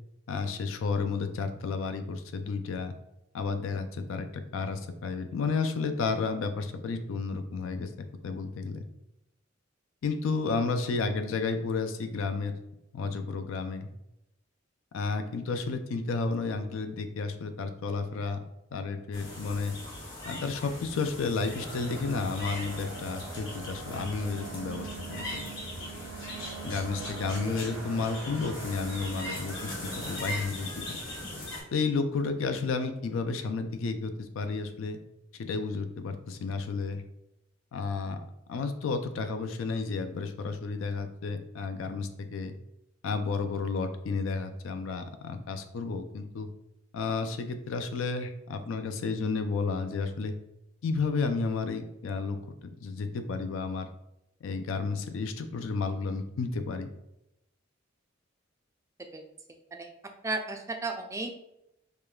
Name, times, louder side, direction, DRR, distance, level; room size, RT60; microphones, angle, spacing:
voice 1, 0.3-2.9 3.3-7.9 8.2-8.8 10.0-12.5 12.9-13.9 14.9-18.4 18.7-19.7 20.2-25.4 26.6-31.0 31.7-35.0 35.3-37.0 37.7-38.2 38.5-42.5 43.0-46.5 46.9-50.3 50.8-52.4 52.8-53.9 54.4-56.9, left 4 dB, 85° left, 8 dB, 0.4 m, -32 dB
sound 1, 19.1-31.6, left 1 dB, 65° left, 1.4 m, -40 dB
sound 2, 21.5-30.2, right 3 dB, 90° right, 0.8 m, -42 dB
voice 2, 60.2-61.3, right 3 dB, 15° right, 4 dB, 0.3 m, -34 dB
4.8 x 2.2 x 2.3 m, 0.85 s
head